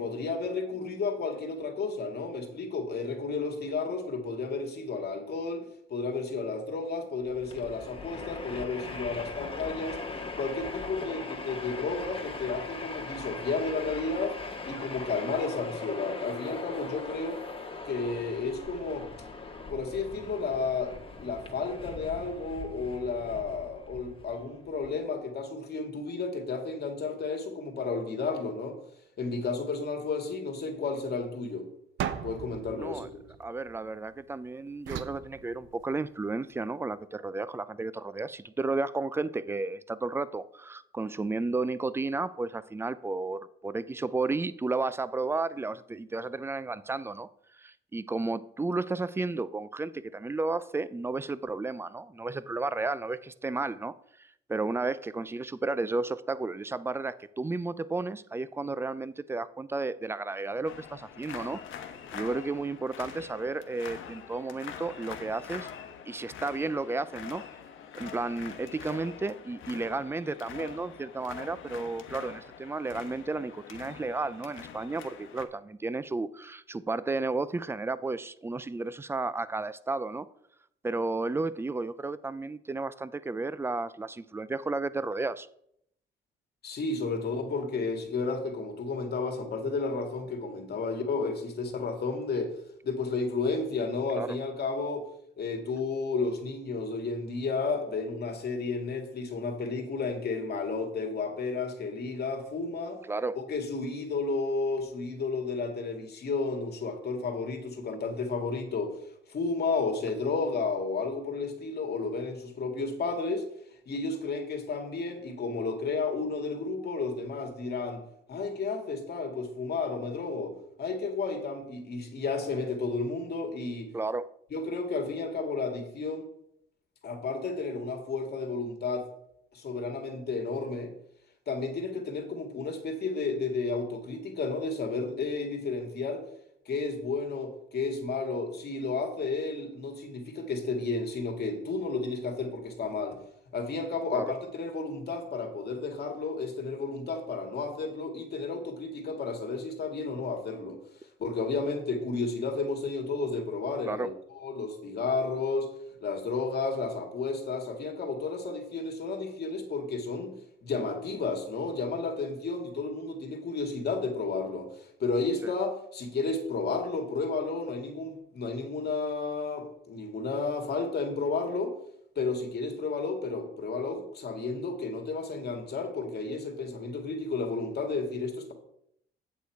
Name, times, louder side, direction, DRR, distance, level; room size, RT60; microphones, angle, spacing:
voice 1, 0.0-10.0 10.3-14.4 14.6-17.4 17.8-19.1 19.7-28.8 29.2-31.7 32.2-33.0 86.6-92.5 92.8-95.1 95.4-103.0 103.5-109.0 109.3-113.5 113.9-118.0 118.3-123.9 124.5-126.3 127.0-129.1 129.5-130.9 131.5-136.3 136.7-143.2 143.5-150.8 151.2-155.7 156.0-160.3 160.6-171.8 172.2-178.5, left 4 dB, 55° left, 4 dB, 2.0 m, -32 dB
Train, 7.3-24.9, left 3 dB, 30° left, 1.7 m, -40 dB
sound 1, 32.0-34.2 34.9-36.2, right 9 dB, 75° right, 0.8 m, -38 dB
voice 2, 32.8-33.1 33.4-47.3 47.6-61.6 62.1-65.7 66.1-67.4 67.9-80.3 80.8-85.5 94.2-94.4 103.1-103.4 123.9-124.3 144.1-144.3 153.9-154.1 165.4-165.5, right 3 dB, 10° right, 16 dB, 0.4 m, -33 dB
sound 2, 60.7-75.4, left 8 dB, 75° left, 1.0 m, -44 dB
8.2 x 8.2 x 4.6 m, 0.73 s
cardioid pair, 90°, 20 cm